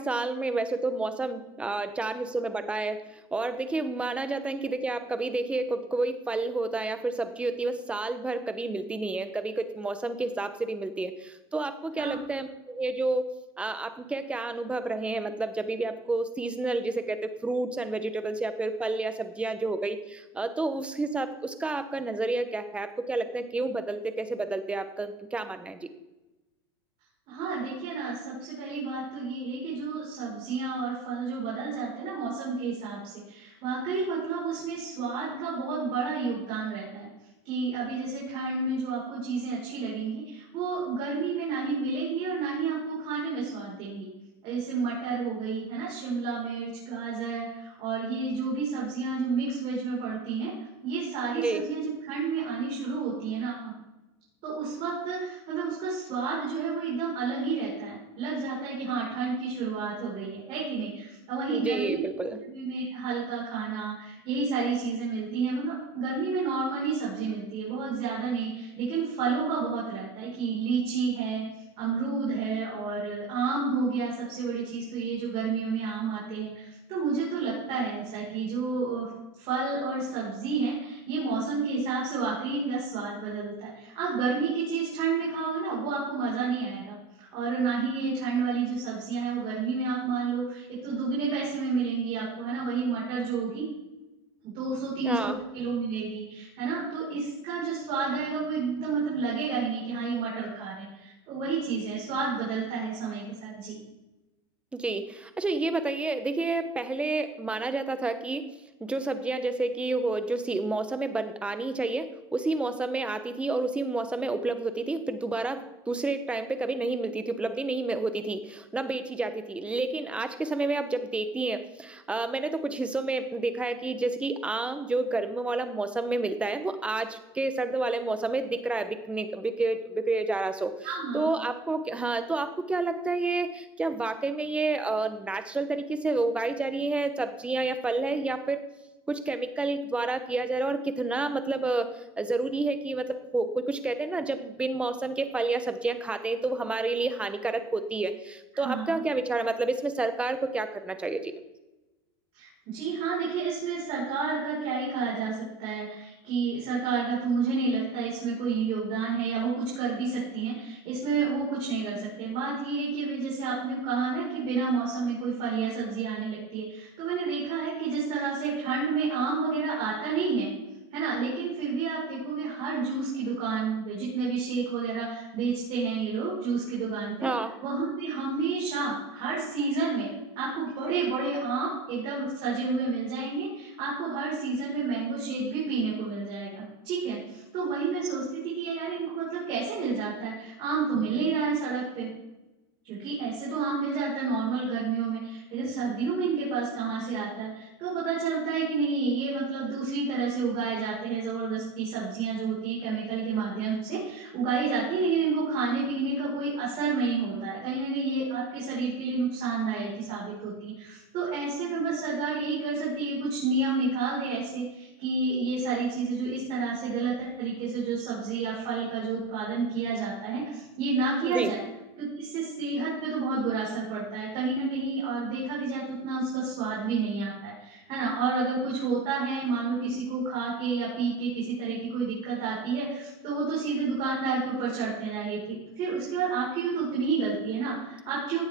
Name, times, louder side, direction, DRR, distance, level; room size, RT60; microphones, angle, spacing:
voice 1, 0.0-3.0 3.3-25.8 51.3-51.6 61.5-62.4 95.0-95.4 104.7-108.5 108.8-130.7 131.1-138.6 139.1-151.3 177.2-177.5 221.2-221.5, right 3 dB, 10° right, 10 dB, 1.0 m, -30 dB
voice 2, 27.3-33.0 33.3-37.1 37.4-44.1 44.4-50.5 50.8-53.6 54.4-62.0 62.4-71.4 71.8-79.1 79.4-93.6 94.4-103.8 130.8-131.3 148.6-149.0 152.3-170.5 170.9-177.3 177.6-180.1 180.4-192.1 192.8-221.6 222.0-238.4, right 4 dB, 45° right, -6 dB, 5.3 m, -30 dB
17.0 x 10.5 x 3.7 m, 1.0 s
supercardioid pair, 140°, 13 cm